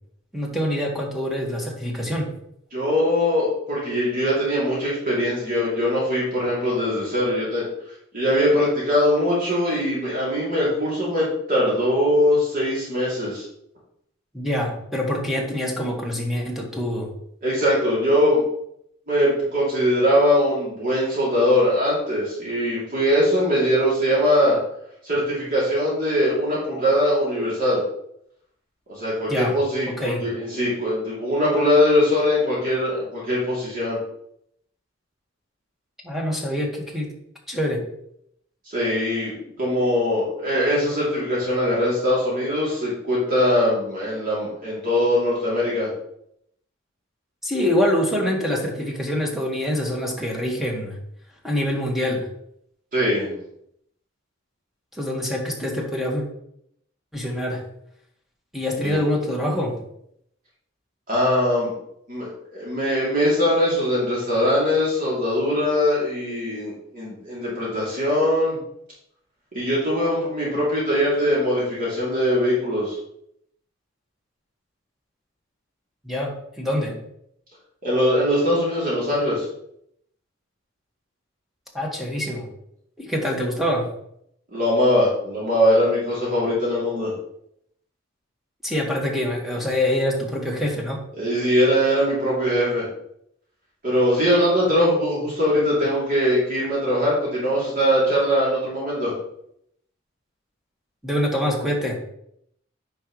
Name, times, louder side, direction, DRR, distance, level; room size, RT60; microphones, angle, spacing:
voice 1, 0.3-2.3 14.3-17.1 29.3-29.6 30.0-30.2 36.0-37.1 37.5-37.8 47.4-50.9 51.4-52.3 55.0-56.2 57.1-57.6 58.5-59.8 76.0-77.0 81.7-82.5 83.0-83.9 88.6-91.0 101.0-102.1, left 1 dB, ahead, -2 dB, 1.6 m, -25 dB
voice 2, 2.7-7.7 8.1-13.4 17.4-18.4 19.1-24.6 25.0-27.8 28.9-34.0 38.7-39.3 39.6-45.9 52.9-53.4 58.8-59.0 61.1-61.7 62.1-68.6 69.5-73.0 77.8-79.5 84.5-87.1 91.2-92.9 93.8-99.1, equal, 45° right, -6 dB, 2.8 m, -21 dB
9.2 x 5.3 x 3.1 m, 0.74 s
head